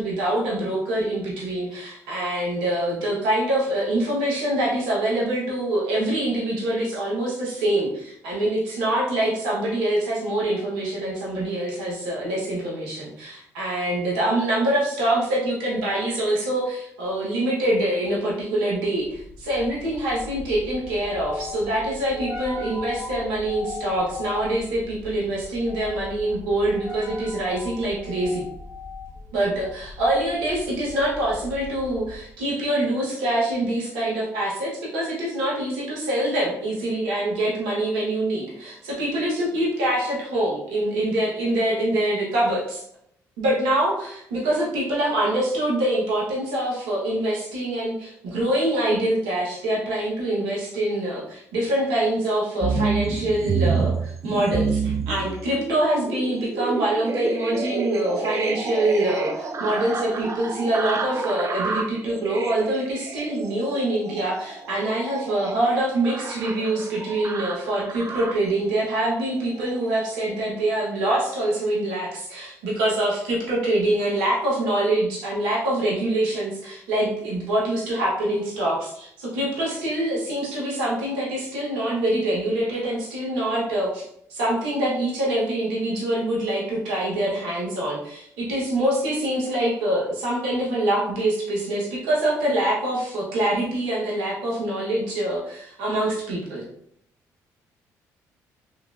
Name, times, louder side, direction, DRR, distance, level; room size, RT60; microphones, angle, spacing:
voice 1, 0.0-28.5 29.3-42.8 43.4-84.0 84.3-96.7, right 1 dB, 85° right, -5 dB, 1.0 m, -25 dB
sound 1, 19.0-32.4, left 2 dB, ahead, 1.4 m, -38 dB
sound 2, 52.6-68.5 69.2-69.8 70.3-70.4, right 4 dB, 40° right, 0.4 m, -29 dB
2.9 x 2.9 x 2.4 m, 0.72 s
hypercardioid pair, 55°, 8 cm